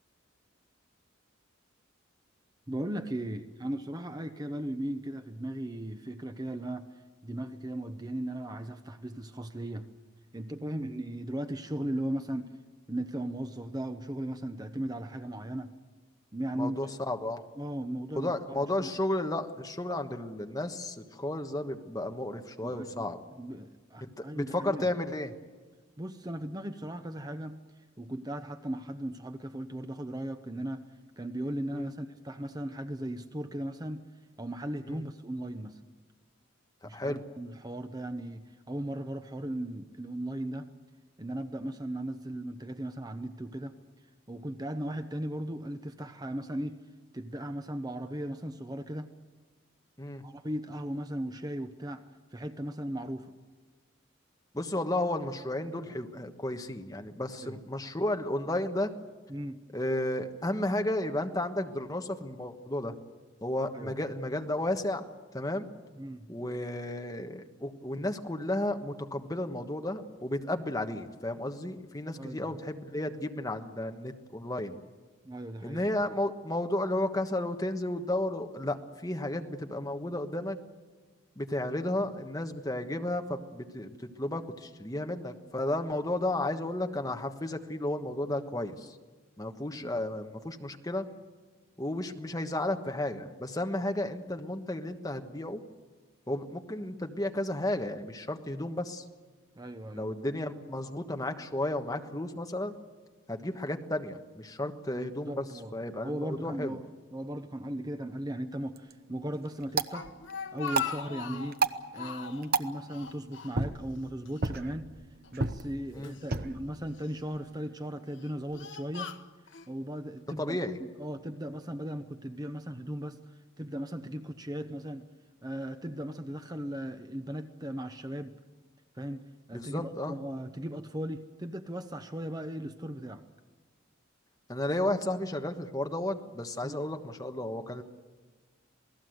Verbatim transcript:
بقول لك ايه، انا بصراحه قاعد كده بقالي يومين كده في دماغي فكره كده اللي انا دماغي كده مودياني ان انا عايز افتح بيزنس خاص ليا. انت فاهم ان دلوقتي الشغل اللي هو مثلا ان انت تبقى موظف ده او شغل مثلا تعتمد على حاجه معينه، يعني موضوع مش صعب اه اه الموضوع بقى موضوع صعب موضوع شويه. الشغل، لا الشغل عند ال- الناس الخالص ده بيبقى مقرف شوية ب... وصعب. ب... انت ايوه دي بتفكر حقيقه. تعمل ايه؟ بص انا في دماغي بصراحه كذا حاجه، وكنت قاعد حتى مع حد من صحابي كده فقلت برضه اخد رايك ان انا كان بيقول لي ان انا مثلا مم. افتح مثلا حاجه زي ستور كده مثلا، او محل هدوم بس مم. اونلاين مثلا. طب مش عارف حلو. الحوار ده يعني اول مره اجرب حوار ال- الاونلاين ده، ان انا ابدا مثلا انزل منتجاتي مثلا على النت وكده. وكنت قاعد مع واحد تاني برضو قال لي تفتح مثلا ايه، تبداها مثلا بعربيه مثلا صغيره كده، مم. عربيه قهوه مثلا وشاي وبتاع في حته مثلا معروفه. بص والله هو المشروعين دول حلو كويسين يعني، بس ايوه. مشروع الاونلاين ده امم. آه، اهم حاجة يبقى انت عندك دراسة في الموضوع ده. هو ايوه. مجال المجال ده واسع تمام. امم. و... و- والناس كلها متقبلة الموضوع ده وبتقبل عليه، فاهم قصدي؟ في ناس كتير قوي ايوه. بتحب اللي هي تجيب من على النت اونلاين. ايوه دي ان حقيقه. هي مو- موضوع اللي هو كسل وتنزل وتدور، لا في حاجات بتبقى موجودة قدامك بتعرضها، الناس بتعجبها فبتطلبك وتشتريها منك. فده الموضوع ده عايز اقول لك انا هحفزك فيه، اللي هو الموضوع ده كويس، ما فيهوش آه، ما فيهوش مشكلة. ومش مش هيزعلك في حاجة، بس اهم حاجة انت المنتج اللي انت هتبيعه هو ممكن انت تبيع كذا حاجة، يعني مش شرط هدوم بس. ايوه ايوه. لو الدنيا مظبوطة معاك شوية ومعاك فلوس مثلا هتجيب حاجات تانية مش شرط هدوم بالظبط بس، اه، فيبقى هو برضو الموضوع كان حلو. هو برضو كان قال لي كده، كان قال لي يعني انت م- مجرد بس ما تفتح اول شهر يعني ايه، آه ممكن مثلا تظبط معاك او ما تظبطش كمان. بس آه، ت- مم. مثلا تاني شهر في تالت شهر هتلاقي الدنيا ظبطت شويه. وبعد ده تبدا طبيعي. اه تبدا مثلا بدل ما كنت تبيع مثلا هدوم بس، تبدا مثلا تجيب كوتشيات مثلا. آه تبدا مثلا تدخل آه، البنات مع الشباب، فاهم؟ آه تجيب بالظبط أط- اه. آه، تجيب اطفالي، تبدا توسع شويه بقى ايه الستور بتاعك. انا ليا واحد صاحبي شغال في الحوار دوت، بس عايز اقول لك ما شاء الله هو كان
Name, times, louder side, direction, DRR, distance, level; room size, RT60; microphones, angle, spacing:
voice 1, 2.7-9.9 10.3-12.6 12.9-15.7 16.3-16.9 17.6-18.9 22.6-24.9 26.0-30.9 31.2-34.0 34.4-35.8 36.8-40.7 41.2-43.8 44.3-46.8 47.1-49.1 50.2-53.3 57.4-57.6 59.3-59.6 63.7-64.0 66.0-66.3 72.2-72.6 75.2-75.8 89.7-90.0 99.6-100.1 104.9-105.7 106.0-106.8 107.1-110.1 110.5-111.6 111.9-114.9 115.3-119.1 119.7-125.1 125.4-128.3 128.9-133.2 136.6-136.8, right 1 dB, 20° right, 8 dB, 0.8 m, -37 dB
voice 2, 16.5-17.4 18.2-23.2 24.0-25.3 31.7-31.9 34.9-35.0 36.8-37.2 50.0-50.2 54.5-58.9 59.7-62.9 63.4-65.1 65.3-65.7 66.3-74.8 75.6-80.6 81.4-89.0 89.4-91.1 91.8-95.6 96.3-99.0 99.9-102.7 103.3-105.4 105.7-106.8 111.3-111.5 115.9-116.2 120.4-120.8 129.5-130.2 134.5-137.8, left 1 dB, 15° left, 5 dB, 1.3 m, -33 dB
sound 1, 108.6-118.6, right 4 dB, 45° right, 1.0 m, -36 dB
Speech, 109.7-111.6 111.9-112.5 112.9-114.0 114.3-114.4 115.2-116.2 116.9-117.4 118.0-119.7, left 6 dB, 65° left, 1.4 m, -40 dB
28.0 x 19.0 x 7.9 m, 1.4 s
head